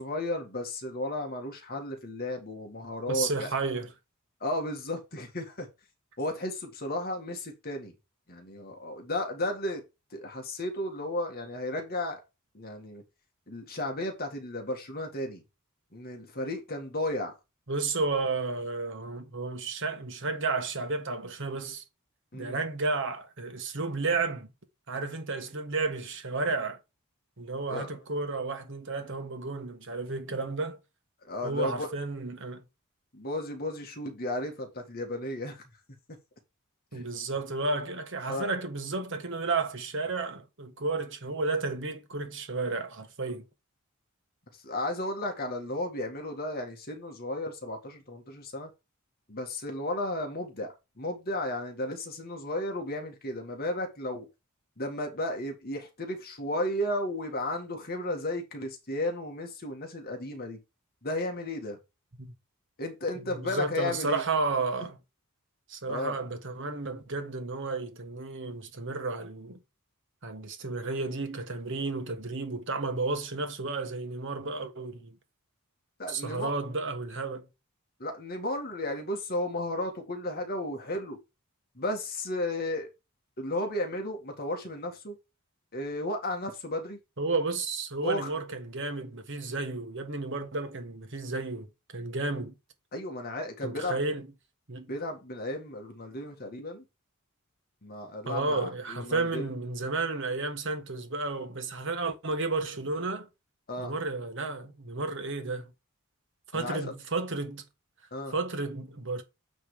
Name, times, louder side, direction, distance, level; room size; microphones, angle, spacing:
voice 1, 0.0-3.5 4.4-5.7 6.2-7.9 8.3-9.8 10.1-12.2 12.5-13.0 13.5-15.4 15.9-17.3 22.3-22.6 27.7-27.9 31.2-31.9 33.1-35.7 36.1-36.2 36.9-37.1 38.3-38.5 44.6-48.7 49.3-54.3 54.8-60.6 61.0-61.8 62.8-64.2 65.9-66.2 76.0-76.5 78.0-81.2 81.8-82.9 83.4-85.2 85.7-87.0 88.0-88.3 92.9-94.0 94.9-96.8 97.8-99.5 103.7-103.9 106.5-106.9 108.1-108.3, left 1 dB, 45° left, 1.8 m, -34 dB
voice 2, 3.1-3.9 17.7-21.8 22.3-24.5 24.9-26.8 27.4-30.8 31.4-32.6 36.9-43.4 62.2-62.3 63.3-65.0 65.7-69.6 70.2-75.1 76.1-77.5 87.2-91.7 91.9-92.5 93.6-94.3 94.7-94.9 98.2-103.3 103.8-105.7 106.5-107.6 108.3-109.2, right 3 dB, 60° right, 1.4 m, -32 dB
8.8 x 3.5 x 4.9 m
head